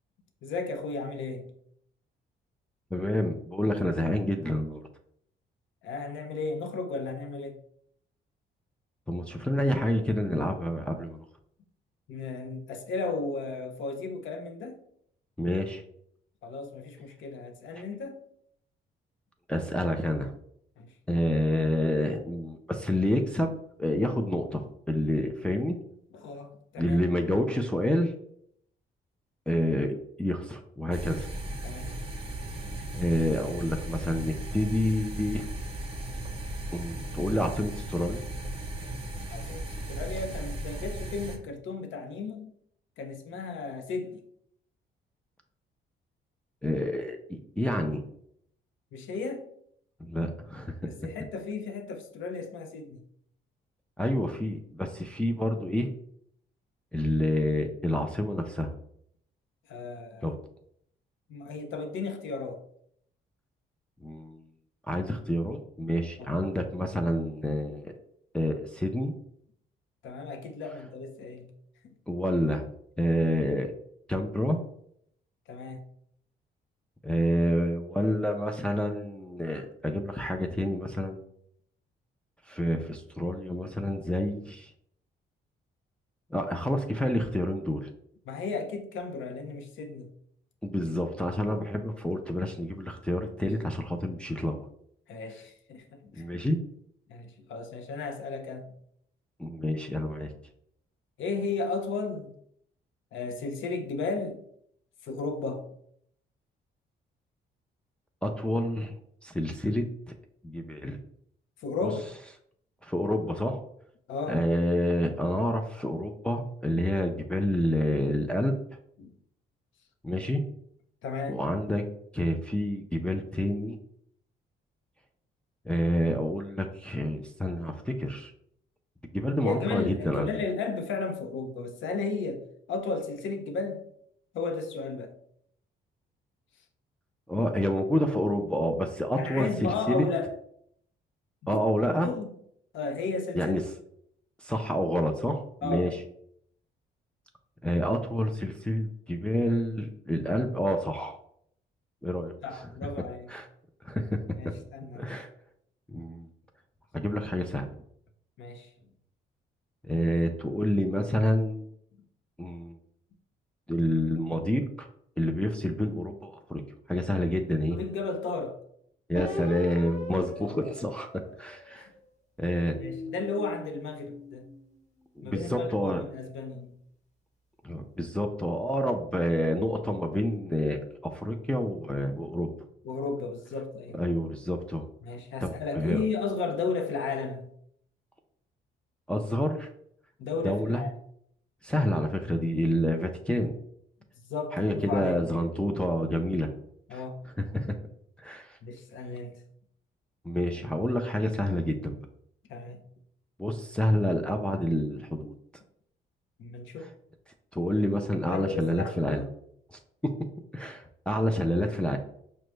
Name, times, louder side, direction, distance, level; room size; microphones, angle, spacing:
voice 1, 0.4-1.5 5.8-7.6 12.1-14.8 16.4-18.2 20.8-20.9 23.8-23.9 26.1-27.0 31.6-32.0 39.3-42.5 43.0-44.2 48.9-49.5 50.9-53.0 59.7-60.3 61.3-62.6 66.2-66.3 70.0-71.5 75.5-75.8 88.3-90.1 95.1-96.3 97.1-98.7 101.2-102.3 103.1-104.4 105.0-105.6 111.6-112.0 114.1-114.4 119.0-119.1 121.0-121.4 129.4-132.4 132.7-133.8 134.3-135.1 139.2-140.3 141.4-141.6 142.0-142.4 142.7-143.6 145.6-145.9 152.4-153.3 154.4-155.1 158.4-158.7 167.7-168.6 170.4-170.6 171.8-171.9 172.7-174.4 175.2-176.7 182.5-184.0 185.0-187.5 190.2-190.9 194.3-195.2 196.9-197.2 198.6-199.3 202.5-202.8 206.4-206.9 208.3-209.2, left 4 dB, 75° left, 0.7 m, -34 dB
voice 2, 2.9-4.8 9.1-11.2 15.4-15.8 19.5-20.3 21.1-25.8 26.8-28.1 29.5-31.3 32.9-35.5 36.7-38.2 46.6-48.0 50.0-50.9 54.0-55.9 56.9-58.8 60.2-60.3 64.0-64.4 64.9-67.9 68.3-69.1 72.1-72.7 73.0-73.7 74.1-74.6 77.0-81.2 82.5-84.7 86.3-87.9 90.6-94.7 96.2-96.6 99.4-100.3 108.2-108.9 109.2-109.9 110.4-111.0 112.8-113.6 114.3-118.5 120.0-120.4 121.3-121.8 122.1-123.8 125.7-128.3 129.1-130.3 137.3-140.0 141.5-142.1 143.3-143.6 144.4-145.9 147.6-151.2 152.0-152.3 153.3-153.5 153.8-154.2 154.9-155.3 155.9-156.3 156.9-157.7 159.9-161.7 162.4-162.8 163.7-164.9 165.2-166.6 166.9-167.8 169.1-171.1 171.4-171.9 172.4-172.7 175.2-176.0 177.6-182.5 183.9-184.9 185.4-186.0 189.1-189.7 190.4-190.9 191.6-193.5 194.5-196.5 196.9-197.0 197.4-197.8 198.2-198.6 200.2-202.0 203.4-205.3 207.5-209.2 210.0-210.1 210.5-212.0, left 1 dB, 5° left, 0.4 m, -28 dB
sound 1, 30.9-41.4, right 1 dB, 30° right, 0.9 m, -36 dB
sound 2, 169.1-171.8 172.4-174.9, left 1 dB, 35° left, 1.3 m, -39 dB
4.9 x 2.2 x 3.1 m
cardioid pair, 90°, 20 cm